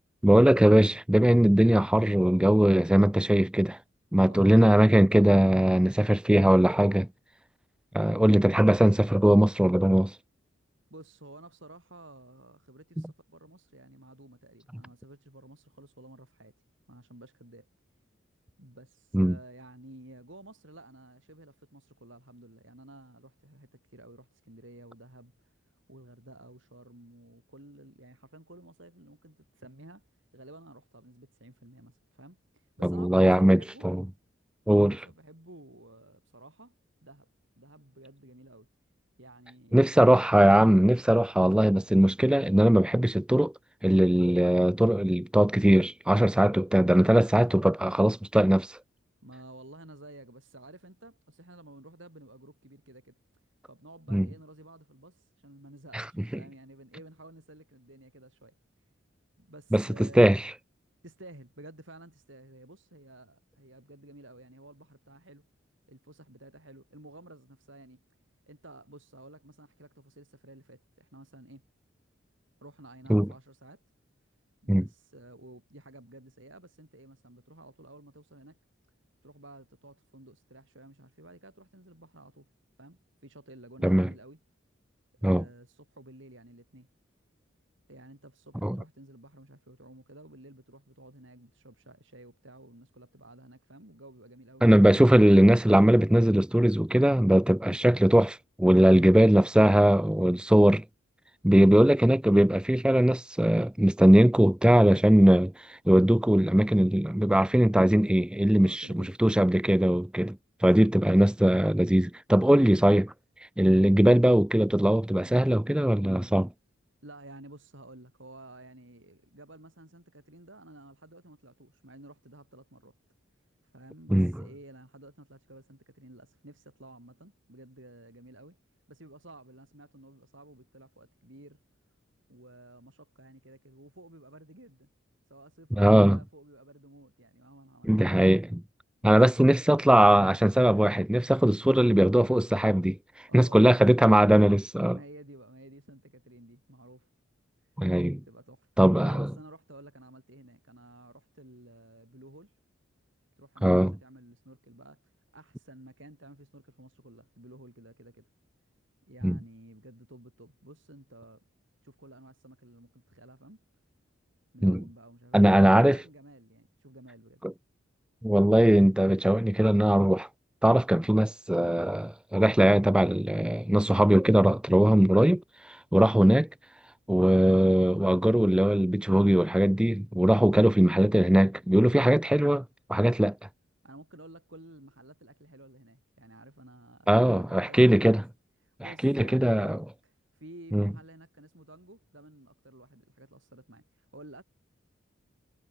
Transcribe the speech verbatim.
بقول لك يا باشا، بما ان الدنيا حر والجو زي ما انت شايف كده، ما تقول لنا اماكن كده نسافر فيها ولا حاجه؟ آه، قول لي انت بتحب مثلا نسافر جوه مصر ولا بره مصر؟ بص، هو انا بصراحه خبرتي في السفر بره مصر يعني معدومه تقريبا. انا ما سافرتش بره مصر خالص ولا مره في حياتي، انا عشان باش كداب. بس مم. آه، يعني جوه مصر لا، انا شبه لفيت مصر كلها الحمد لله. يعني انا رحت حتت كتير قوي، رحت اسكندريه ودهب والغردقه وشرم وكل ال- يعني حرفيا كل المصايف اللي ممكن تسميها غالبا انا رحتها بنسبه تسعين في المية مثلا، فاهم؟ طب بس انا والله اكتر يا مصيف عم بحبه قشطة. اكتر قول. مصيف بحبه آه، بصراحه دهب. دهب بجد جميله قوي يعني. نفسي اروحها يا عم، نفسي اروحها والله، بس المشكله ان انا ما بحبش الطرق اللي الطرق اللي بتقعد كتير عشر ساعات وبتاع، ده انا ثلاث ساعات وببقى خلاص مش طايق نفسي. ما والله انا زيك، بس عارف انت، بس احنا لما بنروح ده بنبقى جروب كبير كده كده، فبنقعد بقى مم. ايه نرازي بعض في الباص عشان ما نزهقش، فاهم؟ يعني بن ايه بنحاول نسلك الدنيا كده شويه. بس بس آه، تستاهل. تستاهل بجد، فعلا تستاهل. هي بص، هي هي بجد جميله قوي يعني. هو البحر بتاعها حلو، الفسح بتاعتها حلو، المغامره ذات نفسها يعني. انت بص هقول لك مثلا، احكي لك تفاصيل السفريه اللي فاتت. احنا مثلا ايه، رحنا اي نعم في عشر ساعات مم. بس، آه، ودي حاجه بجد سيئه. بس انت ايه مثلا بتروح على طول اول ما توصل هناك، تروح بقى تقعد في الفندق تستريح شويه مش عارف ايه، بعد كده تروح تنزل البحر على طول، فاهم؟ في شاطئ اللاجونه ده تمام. جميل قوي. اه. آه، الصبح وبالليل يعني الاثنين. يعني انت في الصبح اه. بتروح تنزل البحر مش عارف ايه وتعوم وكده، وبالليل بتروح بتقعد هناك بتشرب شا- شاي وبتاع، والناس كلها بتبقى قاعده هناك، فاهم؟ والجو بيبقى جميل قوي. انا بشوف ال- الناس اللي عماله بتنزل ستوريز وكده بتبقى الشكل تحفه، ولا الجبال نفسها والصور. بي- بيقول لك هناك بيبقى فيه فعلا ناس آه، مستنيينكوا وبتاع علشان آه، يودوكوا الاماكن اللي بيبقى عارفين انت عايزين ايه ايه اللي مش ما شفتوش قبل كده وكده، فدي بتبقى ناس آه، لذيذه. طب قول لي صحيح، الجبال بقى وكده بتطلعوها بتبقى سهله وكده ولا صعب؟ لا يعني بص هقول لك، هو يعني جبل مثلا سانت كاترين ده انا لحد دلوقتي ما طلعتوش، مع اني رحت دهب ثلاث مرات، فاهم؟ بس مم. ايه، انا لحد دلوقتي ما طلعتش جبل سانت كاترين للاسف. نفسي اطلعه عامه، بجد جميل قوي. بس بيبقى صعب، اللي انا سمعته ان هو بيبقى صعب وبيطلع في وقت كبير ومشقه يعني كده كده، وفوق بيبقى برد جدا، سواء صيف او اه، شتاء فوق بيبقى برد موت يعني مهما عملت. دي حقيقة. أنا بس بس نفسي أطلع عشان سبب واحد، نفسي آخد الصورة اللي بياخدوها فوق السحاب دي. الناس اه كلها خدتها ما عدا أنا لسه. ما اه. هي دي بقى، ما هي دي سانت كاترين دي معروف، أيوة. تبقى تحفه. طب. بس انا رحت اقول لك انا عملت ايه هناك. انا رحت البلو هول، تروح هناك يا باشا اه. تعمل سنوركل بقى. احسن مكان تعمل فيه سنوركل في مصر كلها البلو هول، كده كده كده مم. يعني. بجد توب التوب. بص انت تشوف كل انواع السمك اللي ممكن تتخيلها، فاهم؟ مم. ملون بقى ومش عارف، أنا أنا عارف. اماكن جمال يعني، تشوف جمال بجد. والله أنت بتشوقني كده إن أنا أروح. تعرف كان في ناس آه، رحلة يعني تبع ال- ناس صحابي وكده را- طلعوها من قريب، وراحوا هناك و... وأجروا اللي هو البيتش بوجي والحاجات دي، وراحوا كلوا في المحلات اللي هناك، بيقولوا في حاجات حلوة وحاجات لأ. انا ممكن اقول لك كل محلات الاكل الحلوه اللي هناك يعني، عارف انا اه، احكي احكي لك لي كده. مثلا. احكي بص لي كده. هقول لك، في في مم. محل هناك كان اسمه تانجو، ده من اكتر الواحد الحاجات اللي اثرت معايا. هو الاكل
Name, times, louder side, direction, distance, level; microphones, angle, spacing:
voice 1, 0.2-3.8 4.1-7.1 7.9-10.1 19.1-19.3 32.8-34.0 34.7-35.0 39.7-43.5 43.8-48.7 54.1-54.3 55.9-56.0 59.7-60.4 73.1-73.3 74.7-74.8 83.8-84.1 85.2-85.4 88.6-88.8 94.6-100.8 101.4-105.5 105.9-110.4 110.6-113.1 113.6-116.5 124.1-124.3 135.8-136.2 137.8-138.6 139.0-143.0 143.3-145.0 147.8-148.2 148.8-149.3 153.6-153.9 159.2-159.4 164.6-164.8 165.3-166.0 167.4-167.5 168.2-170.3 170.6-175.4 175.9-176.5 177.1-182.6 182.9-183.3 187.1-188.2 189.0-189.8 190.7-190.9, right 1 dB, 5° right, 0.4 m, -20 dB
voice 2, 4.3-4.8 10.9-16.5 16.9-17.7 18.6-25.5 25.9-30.0 30.3-33.9 34.8-36.7 37.0-37.3 37.6-38.7 39.2-39.9 49.2-53.2 53.7-58.6 59.4-60.3 61.0-65.5 65.9-68.0 68.5-71.6 72.6-73.8 74.6-78.6 79.2-82.5 82.8-84.4 85.2-86.9 87.9-94.6 98.8-99.5 100.2-100.3 101.5-101.7 108.6-109.1 110.6-110.9 117.0-122.9 123.6-128.6 128.9-131.6 132.3-134.9 135.3-137.9 139.0-139.2 143.3-143.9 144.9-147.1 148.3-148.7 149.0-152.5 153.4-155.0 155.3-158.2 159.1-161.4 161.8-163.6 164.5-167.4 180.5-180.8 183.8-188.1 188.6-194.4, right 1 dB, 65° right, 4.7 m, -51 dB
head